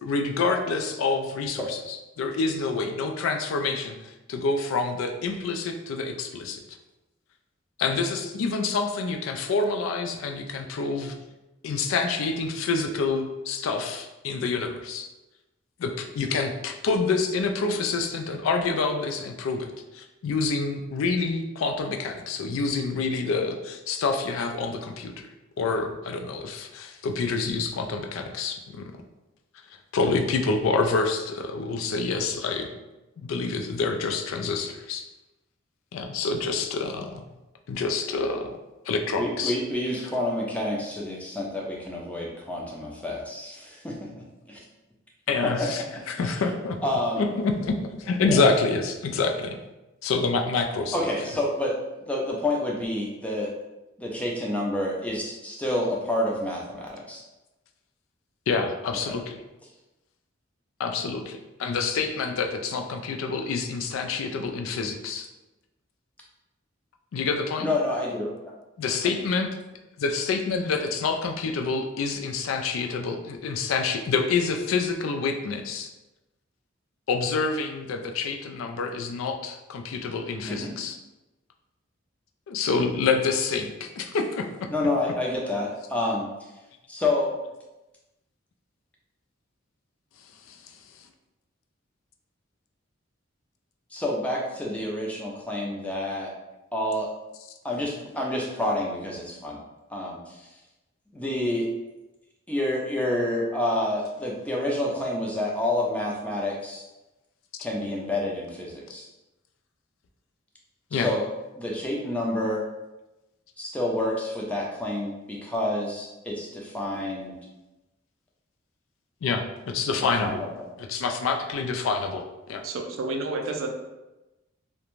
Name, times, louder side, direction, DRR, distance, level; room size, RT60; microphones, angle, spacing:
voice 1, 0.0-6.6 7.8-11.1 11.6-15.1 15.8-19.7 19.9-25.1 25.6-28.9 29.9-32.7 33.2-35.0 35.9-37.2 37.7-38.6 38.9-39.6 45.3-46.8 47.2-49.6 50.0-51.0 58.5-59.4 60.8-65.3 67.1-67.7 68.8-69.5 70.0-75.9 77.1-81.0 82.5-84.7 90.5-90.6 110.9-111.1 119.2-120.4 120.8-122.6, left 4 dB, 80° left, 5 dB, 0.3 m, -27 dB
voice 2, 39.2-44.6 45.4-45.7 46.8-47.3 48.2-48.4 50.9-51.7 52.0-53.5 54.0-57.2 67.6-68.3 69.0-69.1 80.5-80.7 84.7-86.3 86.9-87.3 93.9-96.3 96.7-97.1 97.6-99.6 99.9-100.5 101.1-101.7 102.5-106.8 107.6-109.1 110.9-111.2 111.6-112.6 113.6-117.4 120.2-120.7, left 1 dB, 5° left, -2 dB, 0.4 m, -28 dB
voice 3, 122.6-123.7, right 2 dB, 80° right, 3 dB, 0.4 m, -30 dB
2.4 x 2.1 x 3.0 m, 1.0 s
head